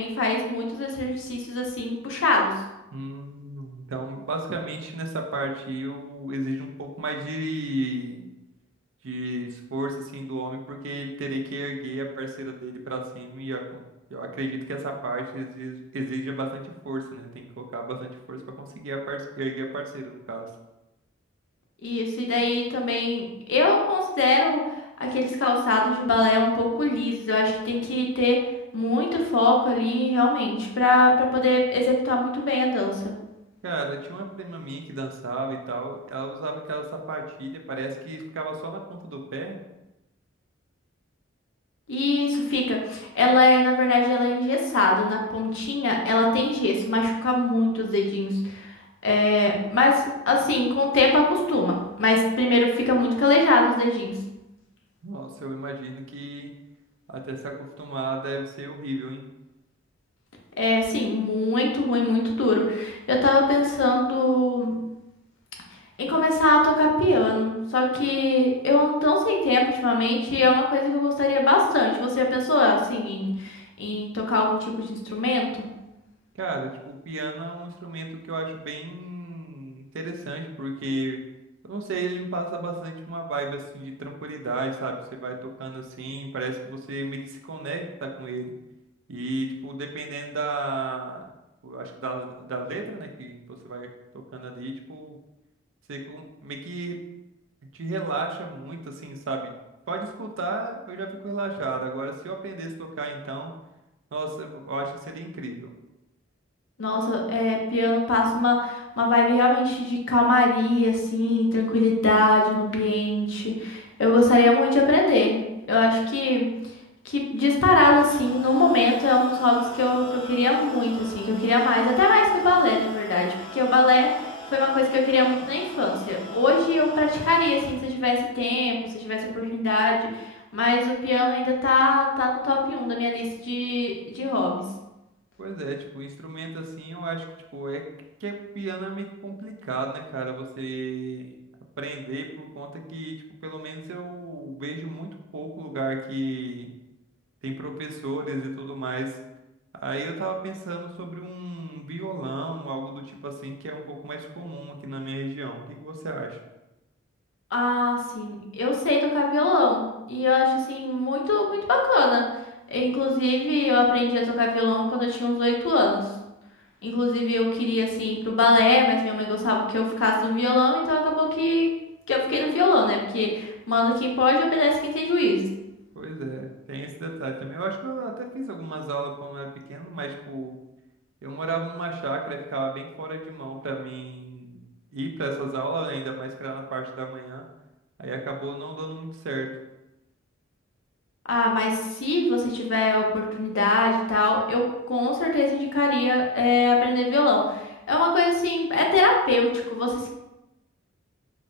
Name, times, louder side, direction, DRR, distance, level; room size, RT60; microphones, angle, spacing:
voice 1, 0.0-2.6 21.8-24.6 25.0-28.4 28.7-33.1 41.9-48.7 49.0-54.2 60.6-64.8 66.0-75.7 106.8-116.5 117.1-134.6 157.5-162.3 162.7-166.1 166.8-171.7 172.1-175.5 191.3-200.1, left 2 dB, 75° left, 1 dB, 0.6 m, -22 dB
voice 2, 2.9-8.3 9.0-13.8 14.1-20.5 33.6-39.6 55.0-56.6 57.1-59.3 76.4-81.2 81.6-88.5 89.1-91.3 91.6-93.9 94.1-95.2 95.9-97.0 97.7-99.5 99.9-103.5 104.1-105.7 135.4-137.3 137.5-137.9 138.2-141.4 141.8-146.7 147.4-149.2 149.8-156.4 176.0-180.6 181.2-184.6 184.9-187.4 188.0-189.5, right 2 dB, 80° right, 4 dB, 0.5 m, -33 dB
sound 1, 118.0-127.7, left 1 dB, 30° left, 0.5 m, -40 dB
4.7 x 2.1 x 2.6 m, 0.93 s
head